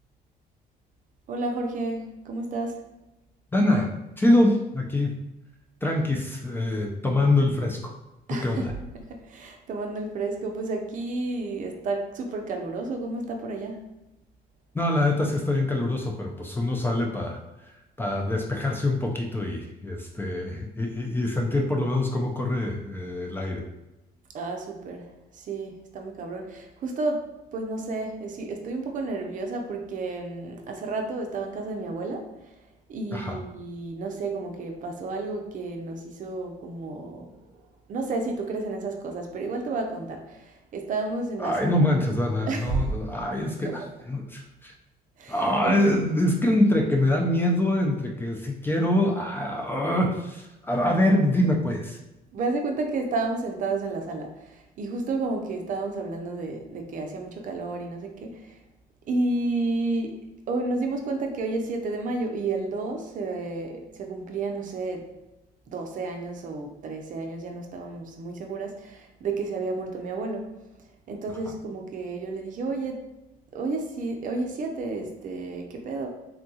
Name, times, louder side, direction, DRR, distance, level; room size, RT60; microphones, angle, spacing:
voice 1, 1.3-2.8 8.3-8.7 8.9-13.8 24.3-32.6 32.9-37.4 37.9-41.9 42.5-42.9 43.6-43.8 45.2-45.8 52.3-58.6 59.1-65.0 65.7-70.5 71.1-73.1 73.5-76.1, right 3 dB, 50° right, 3 dB, 0.6 m, -31 dB
voice 2, 3.5-3.9 4.2-5.1 5.8-7.9 8.3-8.7 14.7-23.6 33.1-33.4 41.4-44.7 45.3-52.0, left 1 dB, 15° left, 0 dB, 0.4 m, -25 dB
3.6 x 2.3 x 2.7 m, 0.95 s
cardioid pair, 110°, 17 cm